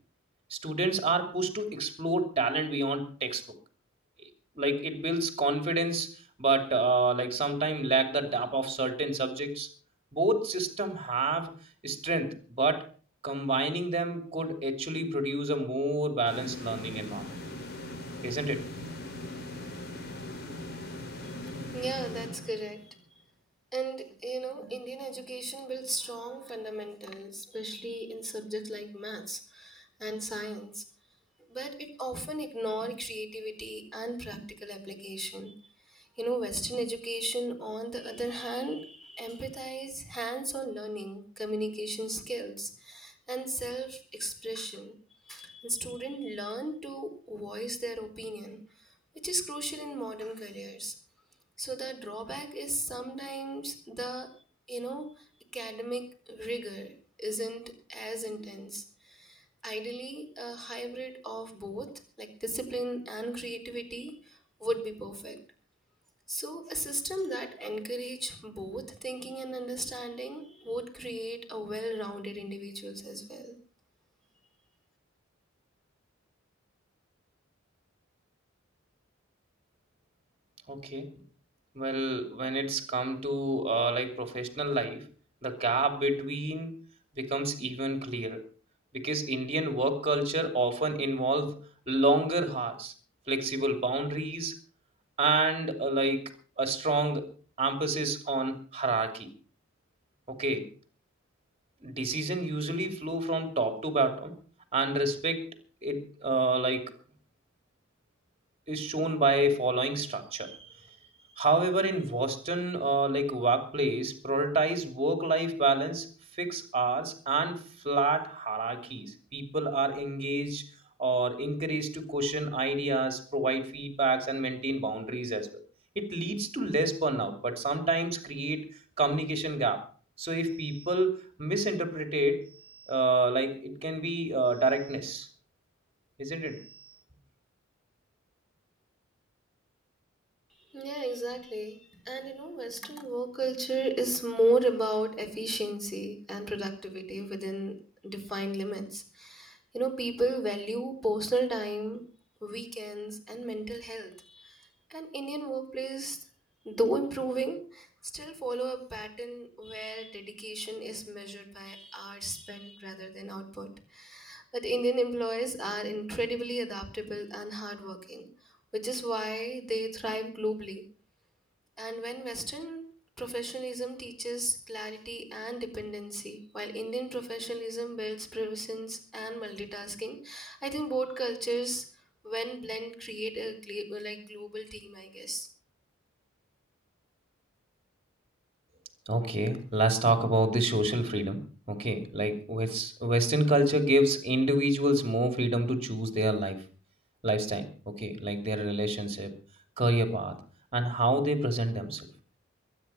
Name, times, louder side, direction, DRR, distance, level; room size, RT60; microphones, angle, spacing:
voice 1, 0.5-3.4 4.2-4.3 4.6-9.7 10.1-11.5 11.8-12.9 13.2-17.3 18.2-18.6 80.7-81.2 81.7-85.1 85.4-86.7 87.1-88.4 88.9-92.9 93.3-94.6 95.2-97.3 97.6-99.3 100.3-100.7 101.8-104.4 104.7-105.5 105.8-107.0 108.7-111.0 111.4-116.1 116.4-120.6 121.0-125.6 125.9-128.6 129.0-129.8 130.2-135.3 136.2-136.9 189.1-196.6 197.2-199.3 199.8-200.4 200.7-202.1, right 2 dB, 30° right, 7 dB, 2.8 m, -29 dB
sound 1, 16.3-23.0, left 1 dB, 55° left, 3.9 m, -40 dB
voice 2, 21.2-23.0 23.7-30.8 31.5-35.5 35.9-45.0 45.2-48.6 49.1-50.9 51.6-54.3 54.7-55.3 55.5-56.9 57.2-61.9 62.2-65.4 66.3-73.6 140.7-141.8 142.0-147.7 148.0-152.0 152.4-156.2 156.6-157.9 158.1-170.8 171.8-172.8 173.2-181.8 182.2-185.5, right 1 dB, ahead, 5 dB, 4.1 m, -35 dB
21.5 x 9.8 x 5.7 m, 0.38 s
head